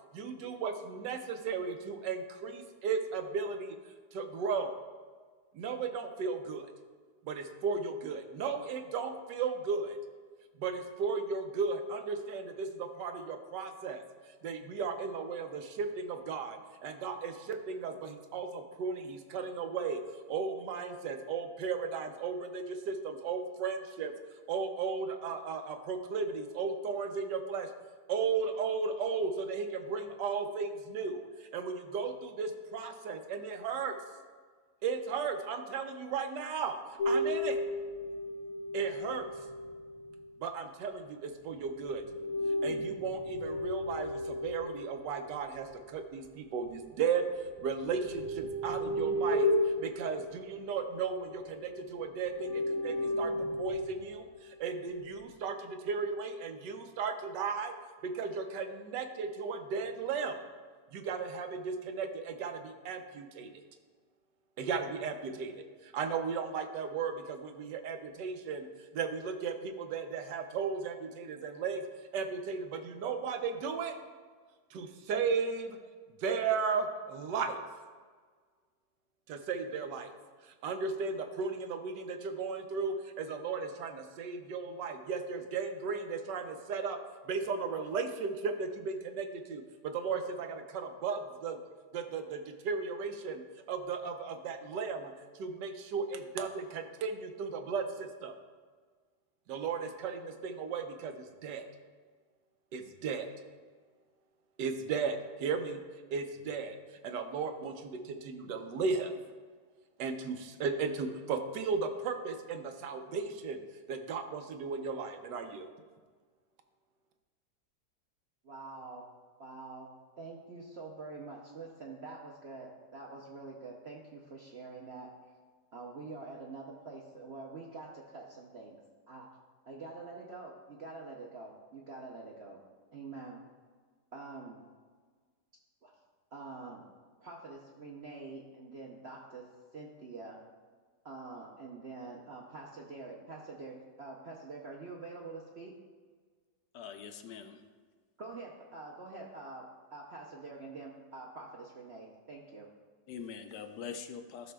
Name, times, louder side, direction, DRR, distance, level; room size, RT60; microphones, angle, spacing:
voice 1, 0.1-3.8 4.1-4.7 5.5-6.7 7.2-10.0 10.6-14.0 14.4-20.0 20.3-24.1 24.5-27.7 28.1-34.0 34.8-36.8 37.0-37.6 38.7-39.3 40.4-42.0 42.6-57.8 58.0-60.4 60.9-63.6 64.6-68.7 68.9-71.8 72.1-74.0 74.7-75.8 76.2-77.6 79.3-80.1 80.4-87.0 87.3-91.6 91.9-95.1 95.4-98.4 99.5-101.7 102.7-103.3 104.6-105.8 106.1-106.8 107.0-109.2 110.0-113.6 113.9-115.7, right 5 dB, 75° right, 7 dB, 1.3 m, -35 dB
sound 1, 37.0-40.2 41.9-47.0 47.4-51.8 52.2-54.0 54.8-55.3, left 1 dB, 50° left, 1.7 m, -34 dB
voice 2, 118.4-119.1 119.4-125.1 125.7-129.3 129.7-132.6 132.9-133.4 134.1-134.6 135.8-135.9 136.3-136.8 137.2-139.5 139.7-140.4 141.0-145.7 148.2-152.7, right 3 dB, 60° right, -1 dB, 0.7 m, -46 dB
voice 3, 146.7-147.6 153.1-154.5, left 7 dB, 75° left, 7 dB, 1.2 m, -43 dB
13.0 x 6.3 x 2.3 m, 1.5 s
omnidirectional pair, 1.9 m